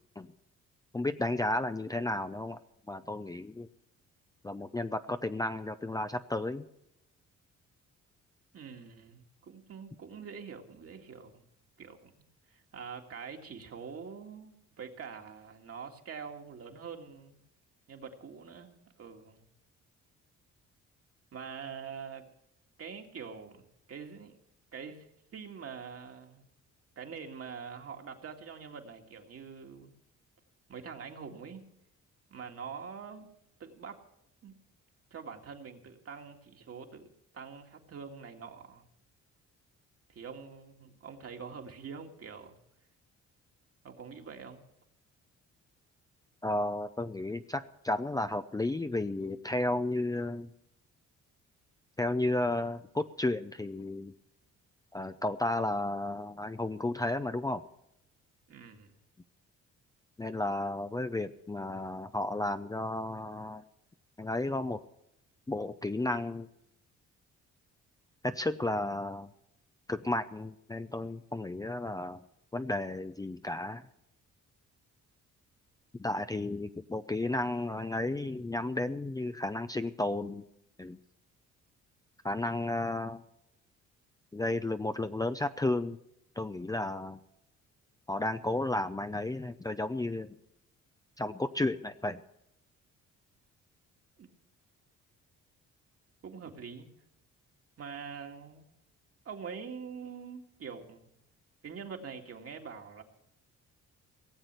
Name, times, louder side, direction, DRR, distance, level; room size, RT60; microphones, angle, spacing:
voice 1, 0.9-2.6 2.9-3.7 4.4-6.6 46.4-50.5 52.0-54.1 54.9-57.6 60.2-63.6 64.2-64.8 65.5-66.5 68.2-69.3 69.9-72.2 72.5-73.9 75.9-80.4 80.8-81.0 82.2-83.2 84.3-86.0 86.4-87.2 88.1-90.4 91.2-92.2, left 2 dB, 10° left, 9 dB, 0.6 m, -33 dB
voice 2, 8.5-11.4 11.8-17.4 17.9-19.4 21.3-22.2 22.8-24.4 24.7-26.4 27.0-29.9 30.7-31.7 32.3-33.3 33.6-34.0 34.4-34.5 35.1-38.9 40.1-42.6 43.8-44.6 58.5-58.9 94.2-94.3 96.2-96.9 97.8-98.7 99.3-101.1 101.6-103.0, right 6 dB, 50° right, 3 dB, 2.1 m, -45 dB
18.0 x 7.7 x 8.1 m, 0.80 s
cardioid pair, 90°, 30 cm